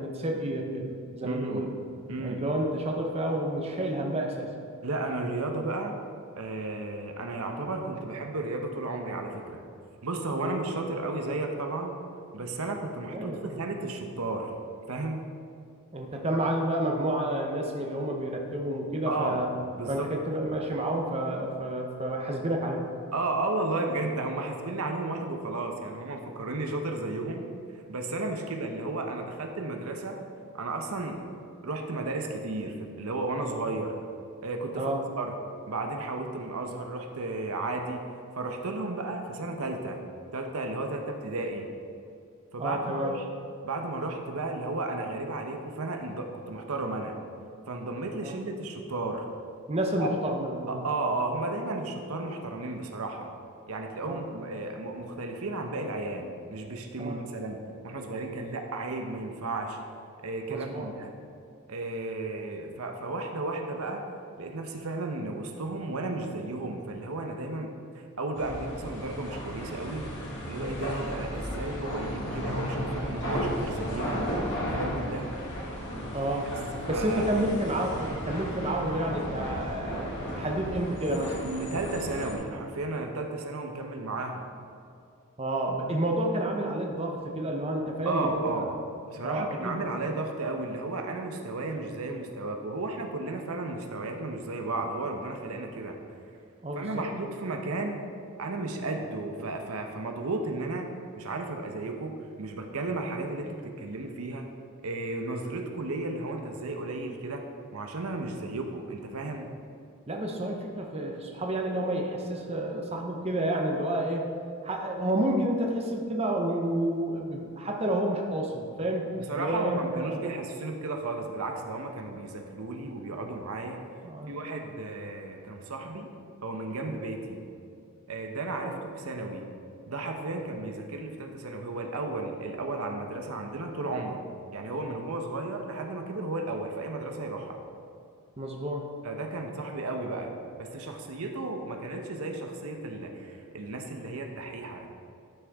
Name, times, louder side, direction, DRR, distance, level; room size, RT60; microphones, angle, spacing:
voice 1, 0.0-1.7 2.2-4.5 10.3-10.6 13.1-13.6 15.9-19.5 19.9-22.8 34.7-35.0 42.6-43.1 48.2-48.4 49.7-50.8 54.0-54.3 57.0-57.2 60.5-60.9 76.1-76.5 76.9-81.4 85.4-88.6 89.2-89.9 96.6-97.0 110.1-114.3 114.6-119.1 119.4-120.2 124.0-124.3 128.6-128.7 138.4-138.9, right 1 dB, 30° right, 1 dB, 0.9 m, -30 dB
voice 2, 1.2-1.7 2.1-2.4 4.8-6.0 6.4-9.6 10.0-12.0 12.3-14.5 14.9-15.2 19.1-19.4 19.7-20.0 23.1-27.5 27.7-30.2 30.5-31.2 31.6-34.0 34.4-35.3 35.7-38.0 38.3-40.0 40.3-41.7 42.5-43.2 43.6-47.2 47.7-49.2 50.0-50.1 50.7-53.3 53.7-59.8 60.2-61.1 61.7-64.0 64.4-67.7 68.2-70.0 70.5-74.2 74.6-75.3 76.9-77.2 81.4-84.5 88.0-88.7 89.1-96.0 96.7-98.0 98.4-104.5 104.8-107.4 107.7-109.5 119.3-123.8 124.3-126.1 126.4-127.4 128.1-129.5 129.9-134.2 134.5-137.6 139.0-140.3 140.6-144.9, right 2 dB, 80° right, 4 dB, 0.9 m, -33 dB
sound 1, 68.3-82.3, equal, 55° left, 2.1 m, -34 dB
11.5 x 6.3 x 3.6 m, 2.5 s
head